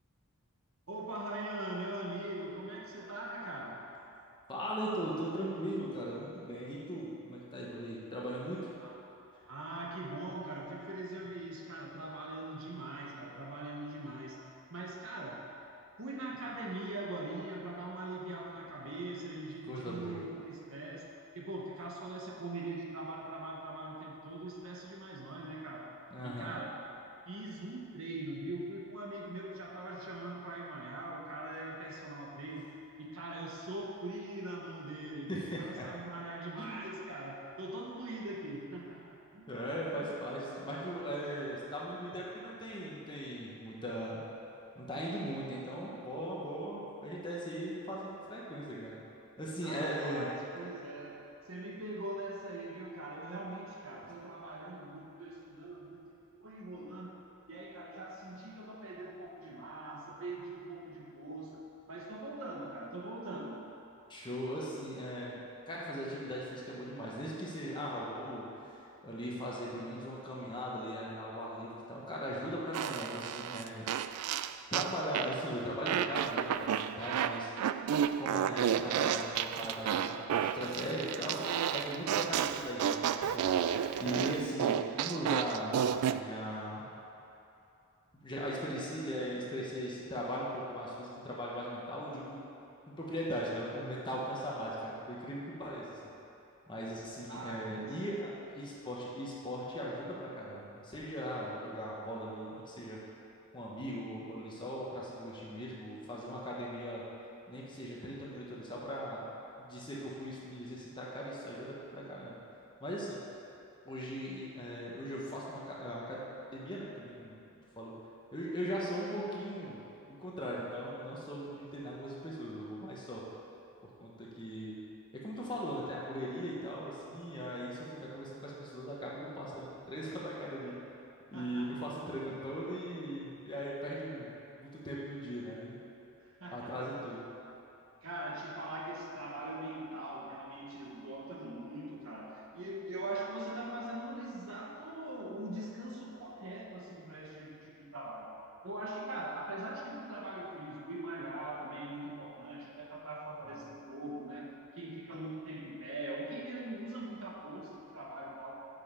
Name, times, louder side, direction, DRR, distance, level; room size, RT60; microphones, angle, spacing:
voice 1, 0.9-3.8 8.8-9.0 9.5-14.4 14.7-15.4 16.0-21.1 21.3-25.9 26.2-26.7 27.3-32.7 33.0-39.5 49.6-57.2 57.5-63.6 97.3-98.1 131.3-131.9 132.2-132.3 136.4-137.2 138.0-148.3 148.6-158.6, right 2 dB, 70° right, -2 dB, 1.3 m, -42 dB
voice 2, 4.5-8.7 9.3-9.4 19.7-20.2 26.1-26.5 35.3-35.9 36.6-36.8 39.5-44.2 44.7-49.0 49.4-50.3 64.1-68.5 69.0-73.9 74.7-77.5 78.2-81.5 81.7-85.8 86.1-86.9 88.2-92.4 93.0-96.0 96.7-103.0 103.5-107.0 107.5-109.3 109.6-112.4 112.8-113.2 113.8-116.2 116.5-117.3 117.8-117.9 118.3-119.8 120.1-123.2 123.8-124.8 125.1-130.8 131.3-134.3 134.6-135.8 136.5-137.2, equal, 20° left, -5 dB, 1.3 m, -39 dB
Fart, 72.7-75.4 75.9-86.2, right 9 dB, 90° right, 0.3 m, -32 dB
7.4 x 5.7 x 6.8 m, 2.8 s
head